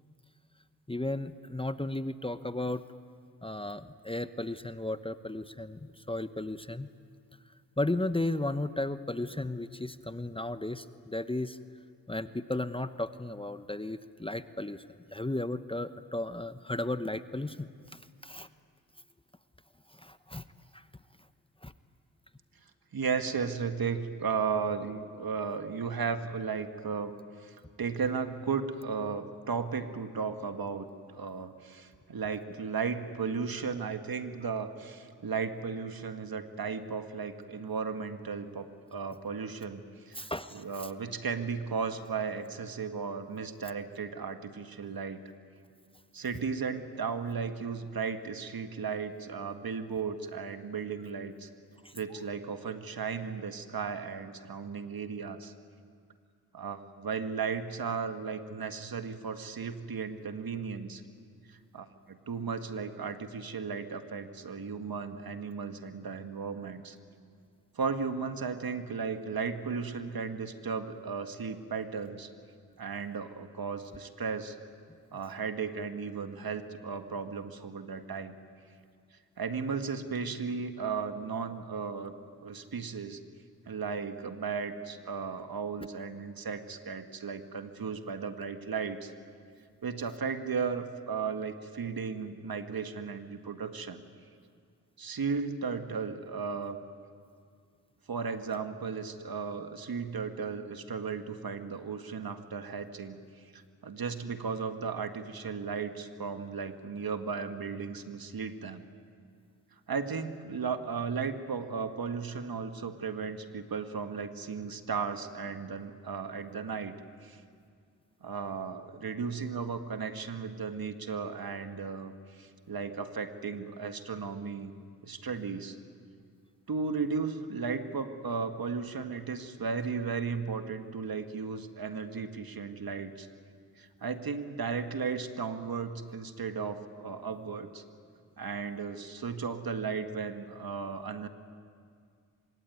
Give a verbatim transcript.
Even not only we talk about uh, air pollution, water pollution, soil pollution, but you know there is one more type of pollution which is coming nowadays. That is when people are not talking about. That is light pollution. Have you ever t- t- uh, heard about light pollution? Yes, yes, Ritik. Uh, uh, you have like uh, taken a good uh, topic to talk about, uh, like light pollution. I think the light pollution is a type of like environmental pop, uh, pollution, uh, which can be caused by excessive or misdirected artificial light. Cities and town like use bright street lights, uh, billboards, and building lights, which like often shine in the sky and surrounding areas. Uh, while lights are like necessary for safety and convenience, uh, too much like artificial light affects uh, human, animals, and the environments. For humans, I think like light pollution can disturb uh, sleep patterns and uh, cause stress, uh, headache, and even health uh, problems over the time. Animals, especially uh, non uh, species like bats, uh, owls, and insects, gets like confused by the bright lights, which affect their uh, like feeding, migration, and reproduction. Sea turtle, uh, for example, is uh, sea turtle struggle to find the ocean after hatching, uh, just because of the artificial lights from like nearby buildings mislead them. I think lo- uh, light po- uh, pollution also prevents people from like seeing stars and the uh, at the night, uh, reducing our connection with the nature and uh, like affecting astronomy studies. To reduce light po- uh, pollution, it is very very important to like use energy efficient lights. I think direct lights downwards instead of uh, upwards, and uh, switch off the light when uh,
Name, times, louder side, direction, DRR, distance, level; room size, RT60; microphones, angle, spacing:
voice 1, 0.9-2.8 3.4-6.9 7.8-11.6 12.1-14.9 15.1-18.5 19.9-20.4 20.7-20.8 21.6-21.7 40.2-40.6 51.8-51.9, left 2 dB, 15° left, 11 dB, 1.0 m, -34 dB
voice 2, 22.9-27.1 27.4-45.2 46.1-51.5 51.9-55.5 56.5-61.0 61.5-67.0 67.8-72.3 72.8-74.6 75.1-78.4 79.4-82.1 82.4-83.2 83.7-89.1 89.8-94.0 95.0-96.8 98.1-103.2 103.5-108.8 109.9-117.4 118.2-124.7 125.0-125.8 126.7-133.3 133.8-137.8 138.4-141.3, right 5 dB, 55° right, 8 dB, 1.9 m, -35 dB
25.0 x 22.5 x 9.5 m, 2.2 s
supercardioid pair, 40°, 41 cm